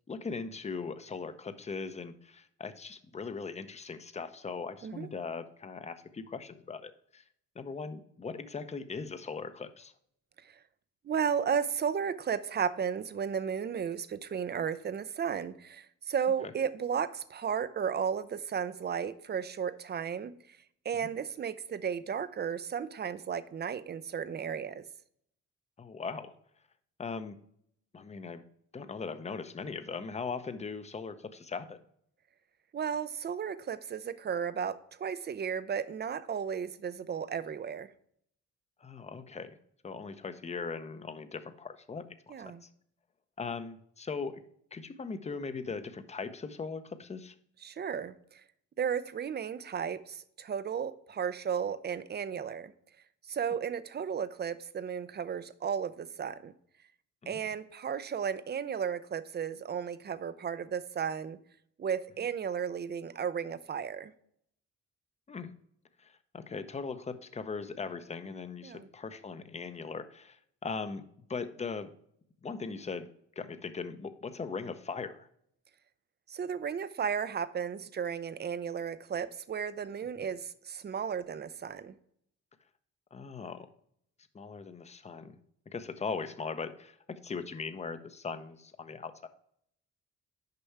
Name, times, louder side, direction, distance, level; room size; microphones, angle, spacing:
voice 1, 0.1-7.2 7.6-9.9 25.8-26.3 27.0-27.4 27.9-28.4 28.7-31.8 38.8-39.6 39.8-42.0 42.4-42.7 43.4-44.4 44.7-47.3 57.2-57.4 65.3-65.5 66.0-71.0 71.3-71.9 72.4-73.1 73.4-75.3 80.2-80.3 83.1-83.7 84.3-85.4 85.7-89.3, left 4 dB, 20° left, 0.7 m, -39 dB
voice 2, 11.0-20.6 20.8-24.8 32.7-37.9 42.3-42.6 47.6-48.4 48.8-52.7 53.3-56.5 57.3-61.4 61.8-64.1 68.6-68.9 76.3-81.9, right 7 dB, 35° right, 0.5 m, -34 dB
6.7 x 5.3 x 4.6 m
cardioid pair, 90°, 30 cm